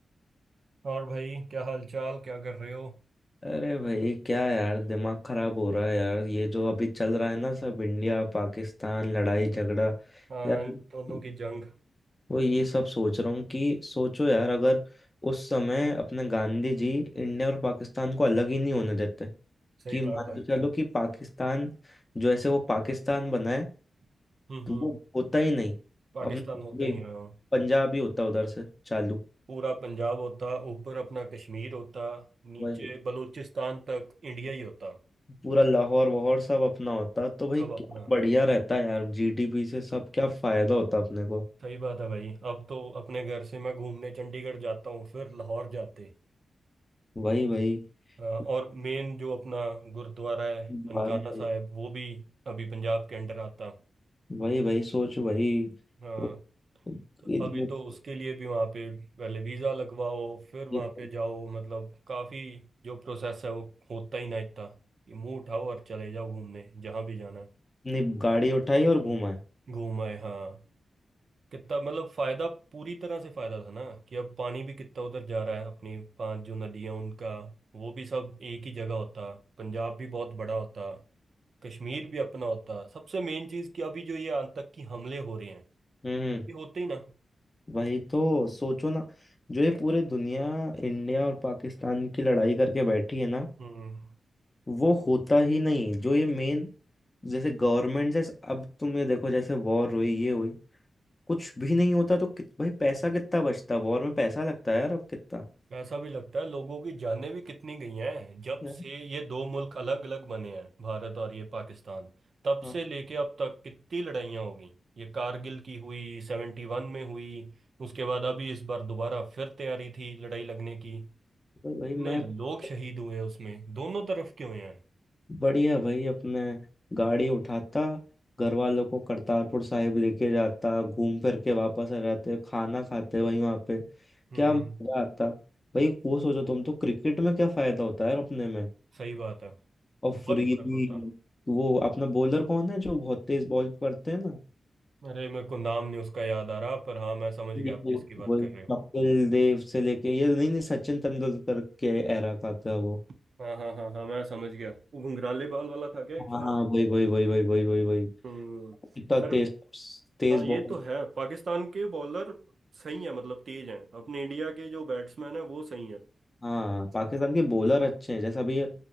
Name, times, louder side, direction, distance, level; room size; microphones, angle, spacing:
voice 1, 0.8-2.9 10.3-11.7 19.8-20.4 24.5-24.9 26.1-27.3 29.5-35.0 37.6-38.1 41.6-46.1 48.2-53.7 56.0-56.4 57.4-64.7 65.1-67.5 69.7-70.6 71.5-81.0 81.6-85.6 86.5-87.1 93.6-94.1 105.7-112.1 112.4-117.5 117.8-121.1 122.0-124.8 134.3-134.7 138.9-139.5 140.3-141.0 145.0-147.8 148.1-148.7 153.4-156.5 158.2-158.8 159.2-159.4 160.3-162.4 162.8-166.0, right 3 dB, 60° right, 0.4 m, -35 dB
voice 2, 3.4-9.9 10.4-10.8 12.3-14.8 15.2-19.3 19.9-21.7 22.1-23.7 24.7-25.8 26.2-26.4 26.7-27.0 27.5-29.2 32.6-32.9 35.4-37.7 38.1-41.4 47.2-47.8 50.7-51.4 54.3-55.7 56.2-56.3 56.9-57.0 57.3-57.7 60.7-60.8 67.8-69.4 86.0-86.5 87.7-89.0 89.5-93.5 94.7-96.7 97.2-100.6 101.3-102.3 102.6-105.0 105.3-105.4 108.6-108.7 112.6-112.7 121.6-122.2 125.4-126.6 126.9-128.0 128.4-133.8 134.4-135.4 135.7-138.7 140.0-141.1 141.5-144.4 147.6-153.0 156.3-158.1 159.0-159.5 159.8-160.7 166.4-168.7, left 1 dB, 25° left, 0.5 m, -27 dB
2.7 x 2.0 x 2.3 m
wide cardioid pair, 105°, 0 cm